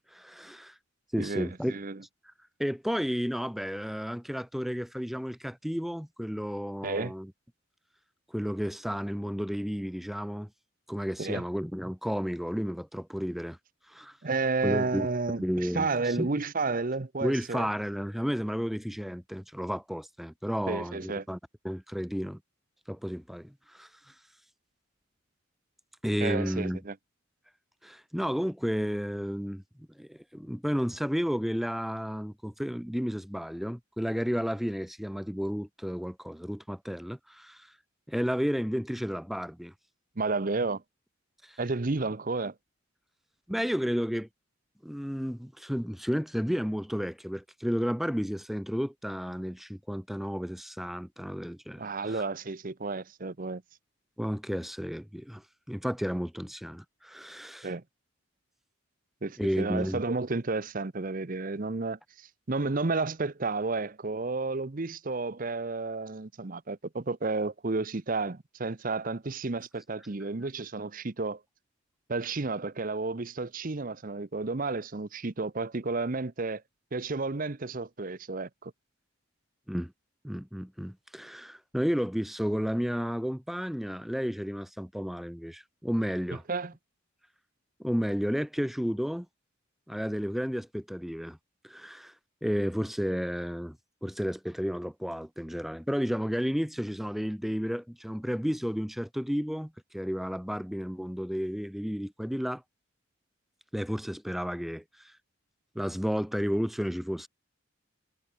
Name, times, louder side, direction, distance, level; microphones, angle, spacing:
voice 1, 0.1-0.8 1.1-1.8 2.2-2.3 2.6-7.3 8.3-10.5 10.9-13.6 13.9-14.2 14.6-15.1 15.4-16.3 17.2-21.4 21.6-22.4 22.9-24.1 26.0-26.8 27.8-29.6 30.0-37.7 38.1-39.7 41.4-41.6 43.5-44.3 44.8-52.2 54.2-57.7 59.4-60.0 79.7-79.9 80.2-86.4 87.8-89.3 89.9-91.4 91.6-92.1 92.4-93.8 94.0-102.6 103.7-105.2 105.7-107.3, equal, ahead, 0.6 m, -32 dB
voice 2, 1.2-2.0 6.8-7.1 11.2-11.4 14.2-17.7 20.7-21.2 26.2-27.0 40.2-40.8 41.6-42.5 51.8-53.6 57.6-57.8 59.2-71.4 72.1-76.6 76.9-78.7 86.5-86.7, right 3 dB, 40° right, 0.8 m, -32 dB
head